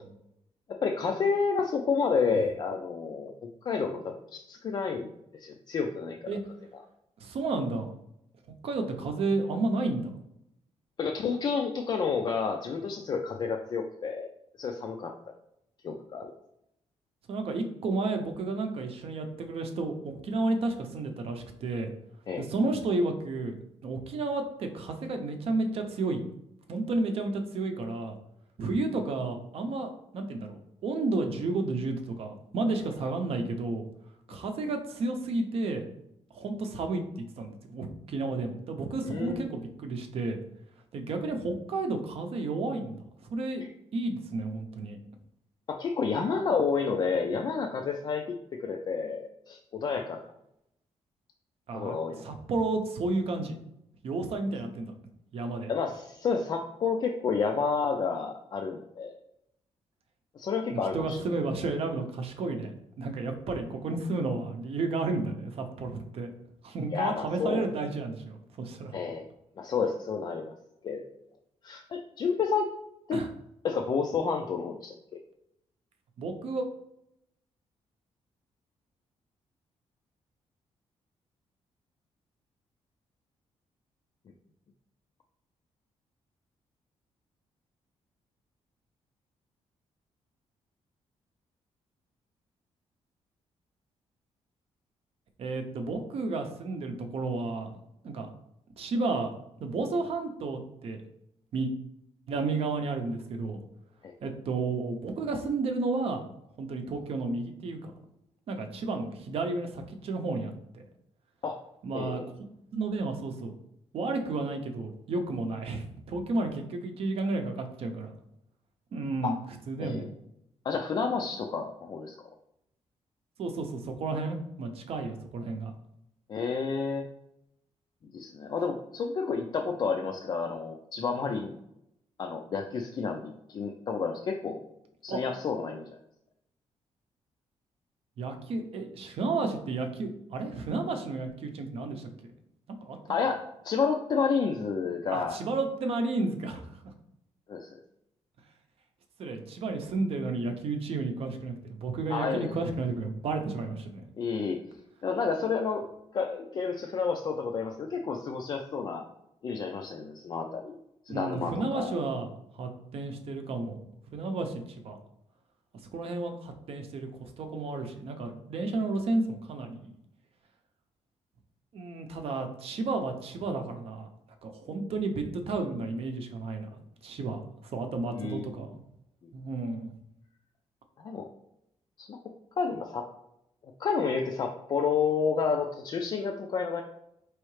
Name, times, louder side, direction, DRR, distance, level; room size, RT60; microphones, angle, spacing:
voice 1, 0.8-3.4 3.6-6.3 11.0-14.3 14.6-15.1 15.8-16.3 22.3-22.4 39.0-39.4 43.6-43.7 45.7-48.4 48.6-50.2 51.7-52.2 55.7-59.1 60.4-61.2 66.9-67.6 68.9-69.3 69.6-70.5 70.8-71.0 71.6-72.7 73.1-73.2 73.6-74.9 104.0-104.1 111.4-111.6 111.9-112.3 119.2-119.3 119.8-120.1 120.6-122.1 126.3-127.0 128.1-131.6 132.2-134.6 135.0-135.9 143.1-145.4 147.5-147.7 152.1-152.5 154.2-154.6 155.0-155.8 156.1-159.0 159.4-160.8 161.1-161.9 178.1-178.5 181.0-181.3 182.0-182.2 182.6-183.1 183.8-186.8, left 5 dB, 40° left, 2 dB, 0.3 m, -30 dB
voice 2, 7.2-7.9 8.6-10.1 17.3-21.9 22.4-23.5 23.8-26.2 26.7-28.1 28.6-30.6 30.8-33.8 34.3-35.8 36.3-40.4 40.9-43.6 43.9-45.0 51.7-53.5 54.0-54.9 55.3-55.7 60.7-66.3 66.6-68.9 73.1-73.3 76.2-76.7 95.4-97.7 98.0-98.3 98.8-99.3 99.6-101.0 101.5-101.7 102.3-103.6 104.2-106.2 106.6-107.9 108.5-110.8 111.8-112.2 112.7-113.5 113.9-118.1 118.9-119.4 119.7-120.1 123.4-125.7 135.1-135.2 138.2-142.1 142.8-143.0 145.1-146.6 149.2-154.1 161.1-162.3 162.5-163.8 164.1-165.0 165.9-169.9 171.7-174.1 174.4-178.8 179.3-179.9, right 3 dB, 60° right, 5 dB, 0.6 m, -32 dB
4.6 x 3.1 x 3.1 m, 0.79 s
cardioid pair, 155°, 11 cm